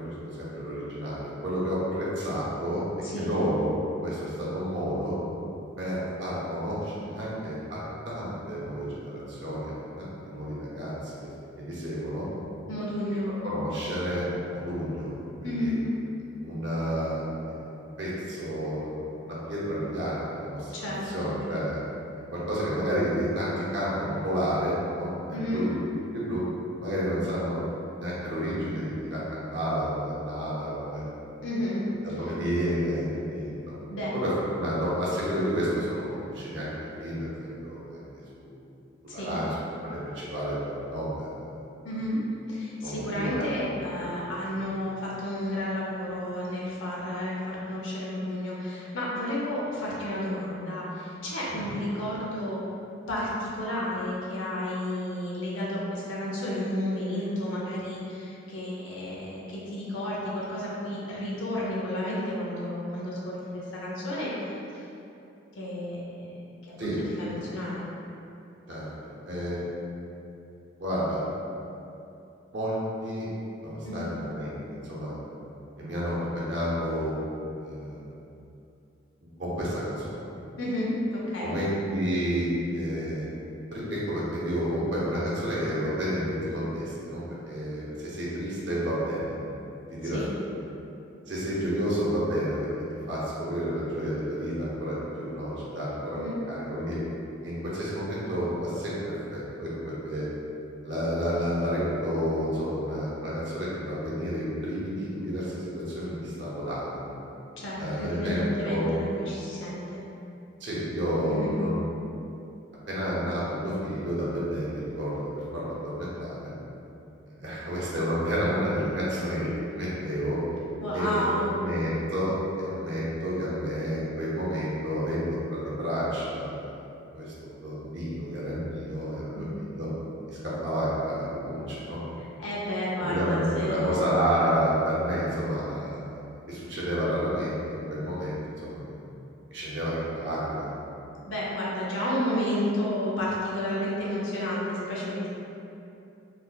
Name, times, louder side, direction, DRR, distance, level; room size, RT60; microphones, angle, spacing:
voice 1, 0.0-2.8 3.2-3.7 4.0-5.1 5.8-7.8 8.0-11.3 11.6-12.2 13.4-14.3 14.5-15.7 16.4-21.8 22.3-26.4 26.8-27.6 28.0-31.1 32.0-33.8 34.1-38.5 39.1-39.6 39.8-41.3 42.8-43.4 44.3-44.4 51.6-51.7 66.8-66.9 68.7-68.9 69.2-69.7 70.8-71.2 72.5-72.7 73.0-73.3 73.6-74.5 74.8-75.2 75.8-77.1 77.5-78.1 79.4-80.2 81.4-83.3 83.7-87.2 87.4-89.4 89.9-90.2 91.3-92.7 93.1-96.2 96.5-96.9 97.4-100.3 100.8-107.1 107.8-108.9 110.6-111.8 112.9-116.5 117.3-120.4 120.9-126.5 127.1-127.3 127.6-129.9 130.3-132.0 133.0-136.0 136.5-138.4 138.6-139.0 139.5-140.7, equal, 65° right, -7 dB, 0.8 m, -30 dB
voice 2, 3.0-3.4 12.7-13.3 15.4-15.8 20.7-21.4 25.3-25.7 31.4-31.8 33.9-34.1 39.1-39.4 41.8-42.2 42.5-52.6 53.1-64.6 65.5-66.3 66.6-67.8 73.8-74.1 80.6-81.5 90.0-90.3 96.2-96.4 107.6-110.0 111.2-111.6 120.8-121.5 129.3-129.6 132.4-134.0 141.2-145.3, left 1 dB, 85° left, -6 dB, 0.7 m, -31 dB
4.1 x 2.1 x 2.3 m, 2.8 s
head